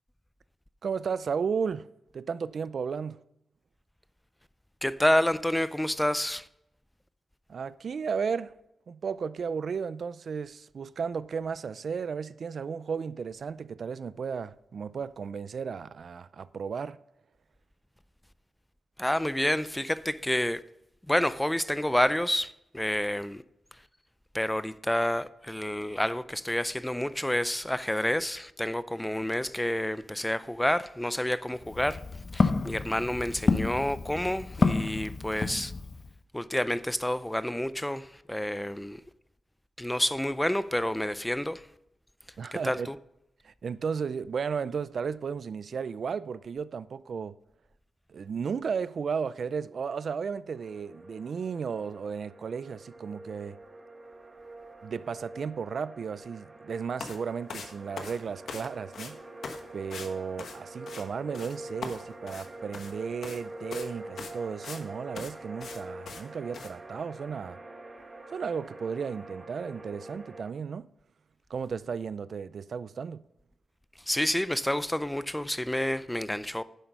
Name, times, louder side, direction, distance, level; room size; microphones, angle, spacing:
voice 1, 0.8-1.9 2.1-3.2 7.5-8.6 8.9-17.0 42.4-42.9 43.4-47.4 48.1-53.6 54.8-59.2 59.7-67.6 68.3-70.9 71.5-73.2, right 6 dB, 65° right, 0.4 m, -34 dB
voice 2, 4.8-6.5 19.0-20.6 21.1-23.4 24.3-32.0 32.3-35.7 36.3-39.0 39.8-41.7 42.5-43.0 74.1-76.6, left 1 dB, 5° left, 0.5 m, -29 dB
Walk footsteps, 31.5-36.1, left 4 dB, 45° left, 0.8 m, -29 dB
sound 1, 50.5-70.5, right 2 dB, 30° right, 1.3 m, -45 dB
sound 2, 57.0-57.2 57.5-58.7 58.9-59.1 59.4-59.6 59.9-60.1 60.4-61.1 61.3-61.6 61.8-62.9 63.2-63.4 63.7-63.9 64.2-64.8 65.2-65.3 65.6-65.8 66.1-66.2 66.5-66.7, left 5 dB, 80° left, 1.3 m, -40 dB
10.5 x 7.7 x 5.4 m
wide cardioid pair, 100°, 0 cm